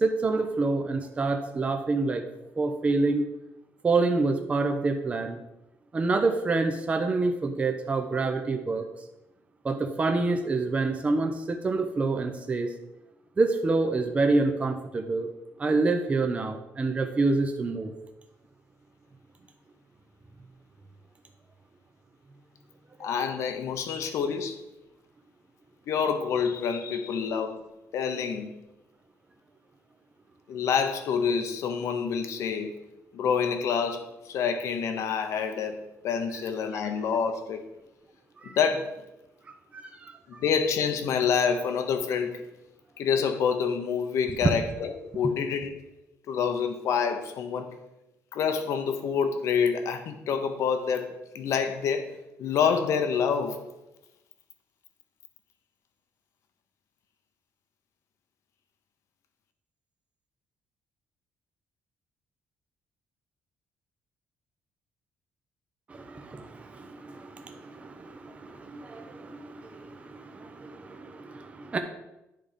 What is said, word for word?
sits on the floor and starts laughing like for failing falling was part of their plan. Another friend suddenly forgets how gravity works. But the funniest is when someone sits on the floor and says, "This floor is very uncomfortable. I live here now," and refuses to move. And the emotional stories, pure gold when people love telling life stories. Someone will say, "Bro, in class second and I had a pencil and I lost it. That day changed my life." Another friend curious about the movie character who did it two thousand five. Someone crushed from the fourth grade and talk about them like they lost their love.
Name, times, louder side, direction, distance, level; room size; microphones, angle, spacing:
voice 1, 0.0-2.2 2.6-3.3 3.8-5.4 5.9-8.9 9.6-12.7 13.4-15.3 15.6-17.9 23.0-23.1 38.4-38.6 39.5-40.4 44.4-44.5 65.9-71.8, right 3 dB, 25° right, 0.7 m, -27 dB
voice 2, 23.0-24.6 25.9-27.6 27.9-28.5 30.5-32.7 33.1-37.6 38.4-38.9 40.3-42.4 43.0-45.7 46.3-47.7 48.3-52.1 52.4-53.6, left 6 dB, 70° left, 0.9 m, -27 dB
10.5 x 3.5 x 5.1 m
cardioid pair, 135°, 5 cm